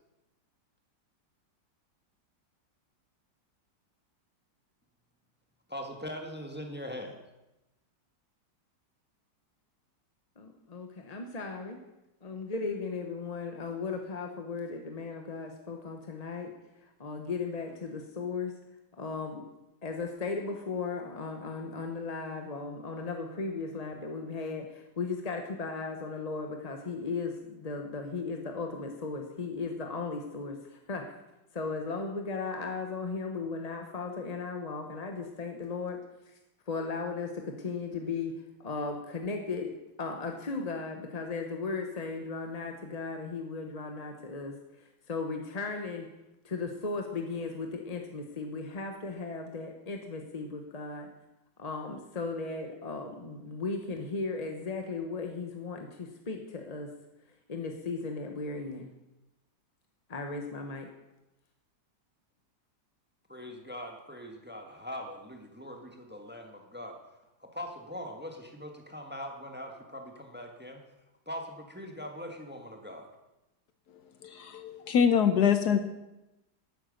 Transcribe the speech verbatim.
Apostle Patterson is in your hands. Okay, I'm sorry. Um, good evening, everyone. Uh, what a powerful word that the man of God spoke on tonight. Uh, getting back to the source. Um, as I stated before on, on, on the live, um, on another previous live that we've had, we just got to keep our eyes on the Lord, because He is the, the He is the ultimate source. He is the only source. So as long as we got our eyes on Him, we will not falter in our walk. And I just thank the Lord for allowing us to continue to be uh, connected uh, to God, because as the word says, draw nigh to God and He will draw nigh to us. So returning to the source begins with the intimacy. We have to have that intimacy with God um, so that um, we can hear exactly what He's wanting to speak to us in the season that we're in. I rest my mic. Praise God, praise God, hallelujah, glory be to the Lamb of God. Apostle Braun, what's it? She must have come out, went out, she'll probably come back in. Apostle Patrice, God bless you, woman of God. Kingdom blessing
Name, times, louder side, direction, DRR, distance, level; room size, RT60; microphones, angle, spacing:
voice 1, 5.7-7.2 63.3-67.0 67.4-70.8 71.2-73.1, equal, 5° right, 3 dB, 1.3 m, -41 dB
voice 2, 10.4-11.8 12.2-16.5 16.8-18.5 19.0-19.4 19.8-31.0 31.5-36.0 36.3-36.4 36.7-38.3 38.6-46.1 46.4-51.1 51.6-56.9 57.5-58.9 60.1-60.9, left 4 dB, 30° left, 3 dB, 0.8 m, -36 dB
voice 3, 74.2-75.8, left 7 dB, 65° left, 9 dB, 1.3 m, -24 dB
12.0 x 9.3 x 6.4 m, 0.96 s
omnidirectional pair, 2.0 m